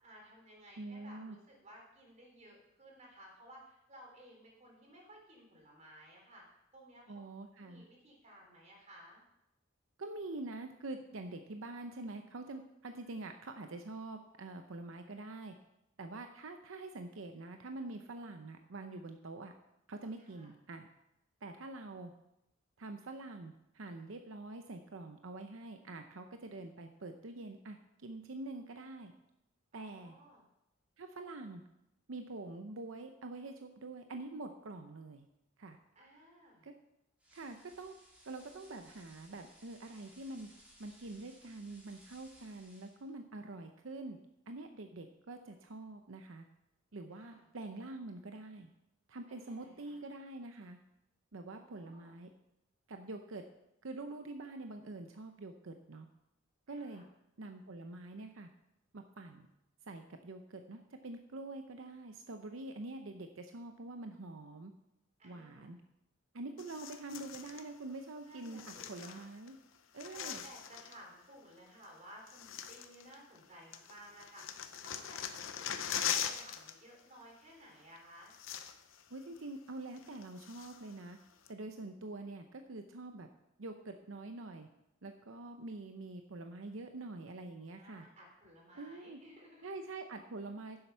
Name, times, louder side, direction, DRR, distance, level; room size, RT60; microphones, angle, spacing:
voice 1, 0.0-6.4 6.7-7.2 7.6-9.2 20.2-20.5 29.7-30.4 36.0-36.7 47.1-47.5 49.3-50.0 51.5-52.2 56.7-57.1 65.2-65.8 68.3-69.2 70.1-78.3 87.7-89.7, equal, 35° right, -1 dB, 3.6 m, -57 dB
voice 2, 0.8-1.4 7.1-7.8 10.0-15.5 16.0-19.5 19.9-20.9 21.4-22.1 22.8-29.1 29.7-30.1 31.0-31.6 32.1-35.3 35.6-35.8 36.6-36.7 37.3-37.9 38.2-40.5 40.8-44.2 44.5-46.4 46.9-48.7 49.1-50.8 51.3-52.3 52.9-53.4 53.8-56.1 56.7-57.0 57.4-58.5 58.9-59.5 59.9-64.7 65.2-65.8 66.3-69.6 69.9-70.4 79.1-81.2 81.5-83.3 83.6-84.7 85.0-88.0 88.7-89.2 89.6-90.8, right 2 dB, 80° right, 6 dB, 0.7 m, -45 dB
sound 1, 37.2-43.1, equal, 5° right, 2.5 m, -62 dB
sound 2, 66.6-67.7 68.4-69.5 69.8-71.0 71.8-71.9 72.3-73.4 73.7-76.7 77.0-77.2 78.0-78.1 78.3-79.0 79.4-79.5 80.0-80.9 81.5-81.6, left 9 dB, 70° left, 0.8 m, -41 dB
10.5 x 7.7 x 5.6 m, 0.86 s
head